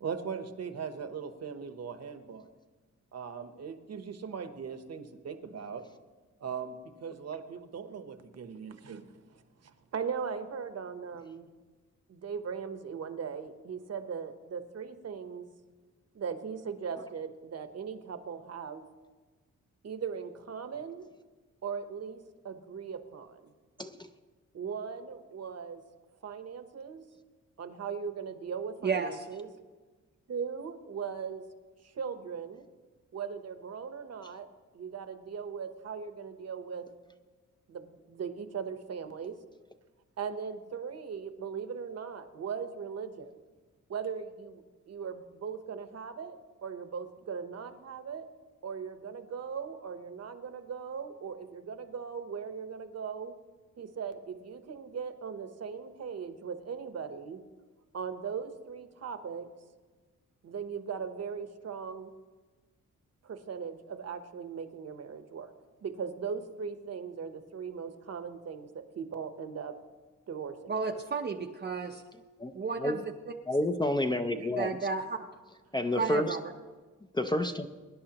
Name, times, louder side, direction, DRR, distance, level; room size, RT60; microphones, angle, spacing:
voice 1, 0.0-2.4 3.1-5.8 6.4-11.5 12.1-15.5 16.1-18.8 19.8-21.1 21.6-23.5 24.5-25.8 26.2-27.0 27.6-29.5 30.3-31.4 31.8-32.6 33.1-34.5 34.7-36.9 37.7-39.4 40.2-43.3 43.9-48.3 48.6-53.3 53.8-57.4 57.9-59.5 60.4-62.1 63.2-65.5 65.8-69.8 70.3-71.0 74.4-74.5, right 6 dB, 55° right, 9 dB, 0.9 m, -39 dB
voice 2, 28.8-29.2 70.7-72.0 72.5-73.0 74.6-75.2 76.0-76.4, right 5 dB, 35° right, 3 dB, 0.6 m, -32 dB
voice 3, 73.5-74.8 75.7-76.4 77.1-77.7, left 1 dB, 15° left, 6 dB, 0.4 m, -29 dB
23.0 x 10.5 x 2.9 m, 1.3 s
wide cardioid pair, 165°, 31 cm